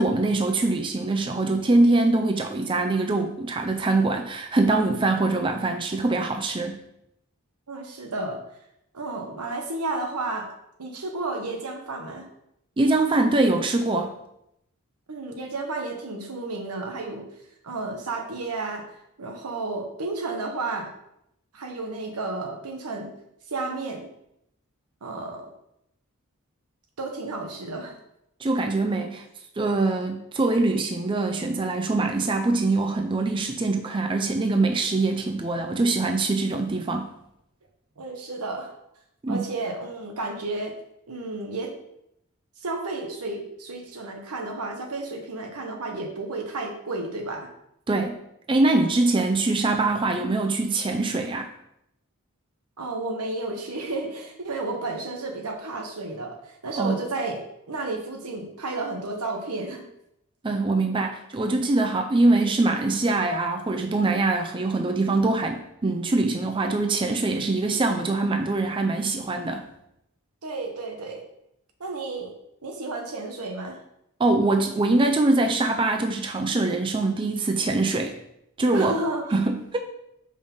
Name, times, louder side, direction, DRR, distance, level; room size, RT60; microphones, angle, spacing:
voice 1, 0.0-6.8 12.8-14.1 28.4-29.2 29.6-37.1 39.2-39.5 47.9-48.2 48.5-51.5 56.8-57.0 60.4-69.6 74.2-78.2 78.6-79.0 79.3-79.8, right 2 dB, 20° right, 4 dB, 0.4 m, -23 dB
voice 2, 7.7-8.4 8.9-10.5 10.8-12.3 15.1-17.2 17.6-18.8 19.2-20.9 21.5-23.1 23.5-24.1 25.0-25.5 27.0-28.0 38.0-38.7 39.3-40.7 41.1-41.7 42.6-47.5 52.8-57.4 57.7-59.9 70.4-71.2 71.8-72.3 72.6-73.8 78.7-79.4, right 2 dB, 90° right, 3 dB, 1.1 m, -32 dB
5.2 x 3.6 x 5.4 m, 0.79 s
head